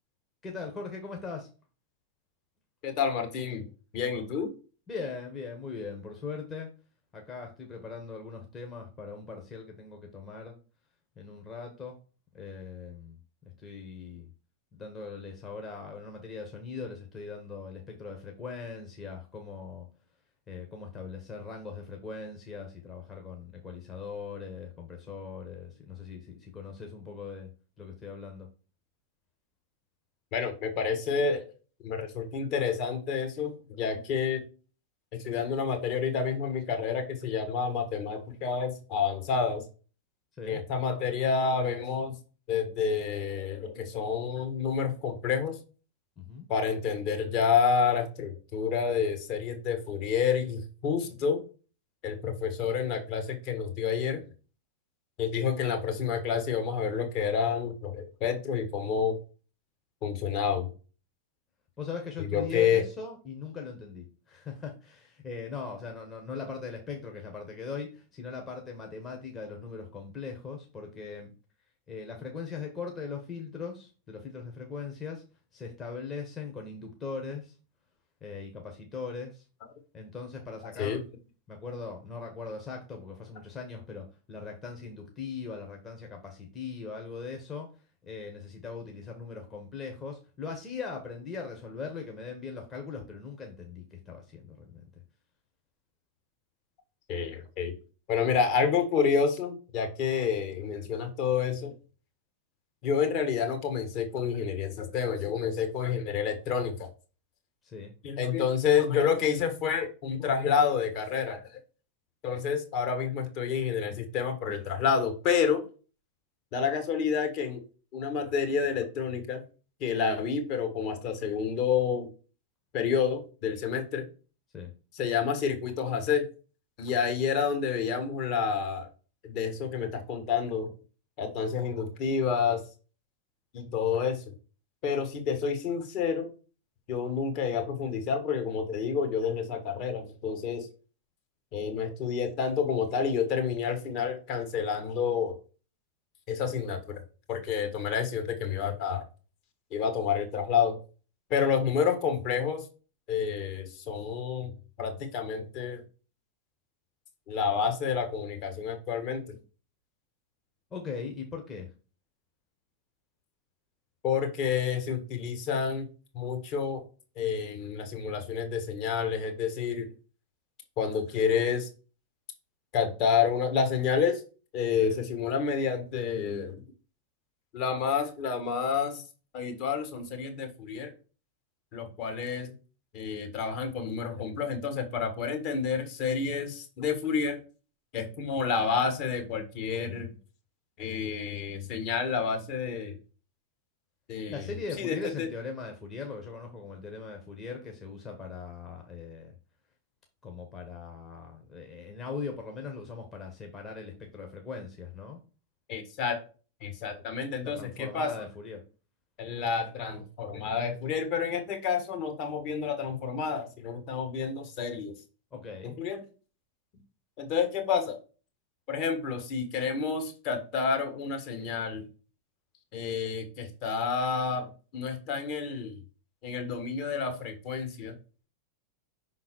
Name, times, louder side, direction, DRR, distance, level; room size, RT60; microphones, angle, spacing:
voice 1, 0.4-1.5 4.9-6.7 7.1-10.5 11.2-12.0 12.3-13.2 13.6-14.3 14.7-19.9 20.5-27.5 27.8-28.5 40.4-40.6 46.2-46.5 61.8-71.3 71.9-75.2 75.5-77.6 78.2-79.4 79.9-81.0 81.5-87.7 88.0-95.0 107.6-107.9 124.5-124.7 160.7-161.7 174.8-175.0 194.3-199.3 200.2-205.2 207.4-208.6 215.3-215.8, left 5 dB, 25° left, 2 dB, 1.3 m, -40 dB
voice 2, 2.8-3.6 3.9-4.5 30.3-31.4 31.8-34.4 35.1-39.6 40.5-42.2 42.5-45.6 46.5-51.4 52.0-54.2 55.2-59.2 60.0-60.7 62.3-62.8 80.8-81.0 97.1-97.7 98.1-101.7 102.8-106.9 108.0-111.6 112.2-115.6 116.5-117.6 117.9-119.4 119.8-122.1 122.7-124.1 125.0-126.3 126.8-128.9 129.2-130.7 131.2-132.6 133.5-134.2 134.8-136.3 136.9-140.7 141.5-145.4 146.3-147.0 147.3-149.0 149.7-150.8 151.3-152.6 153.1-154.5 154.8-155.8 157.3-159.4 164.0-165.9 166.1-166.8 167.2-169.9 170.8-171.7 172.7-174.2 174.5-176.6 177.5-179.0 179.3-180.9 181.7-182.5 182.9-187.4 187.9-190.1 190.8-193.0 194.1-194.5 194.8-195.3 205.7-206.2 206.6-208.1 209.2-215.0 215.6-216.0 217.2-218.0 218.7-221.9 222.7-225.8 226.2-227.9, left 6 dB, 40° left, 4 dB, 1.6 m, -29 dB
5.8 x 3.9 x 4.4 m, 0.35 s
figure-of-eight pair, 90°, 0 cm